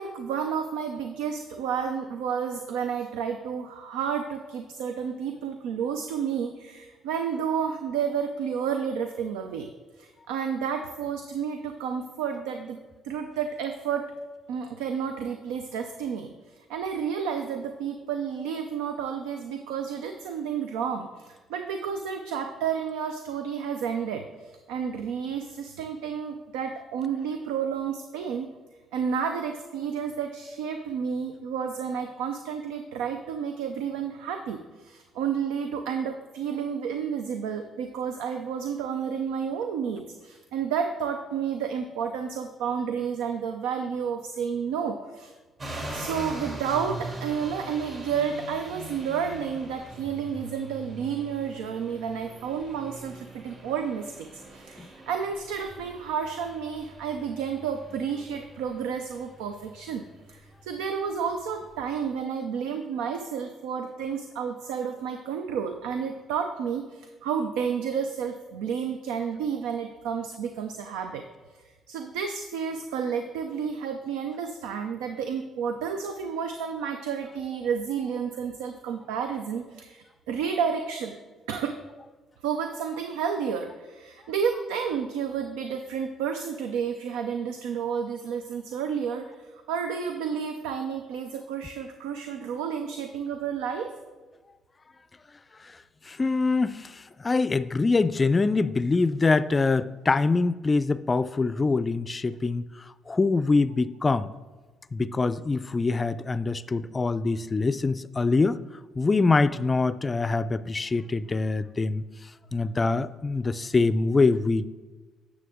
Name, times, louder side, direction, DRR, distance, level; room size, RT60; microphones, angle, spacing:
voice 1, 0.0-9.7 10.0-12.8 13.0-14.1 14.5-28.5 28.9-45.3 45.9-81.2 81.5-81.8 82.4-94.0, right 7 dB, 90° right, 7 dB, 0.5 m, -31 dB
sound 1, 45.6-62.1, right 2 dB, 50° right, 2.6 m, -42 dB
voice 2, 96.1-96.9 97.2-102.6 103.1-104.3 104.9-108.6 109.0-112.0 112.5-114.7, left 3 dB, 30° left, 15 dB, 0.4 m, -24 dB
9.2 x 6.5 x 3.6 m, 1.3 s
supercardioid pair, 65°, 0 cm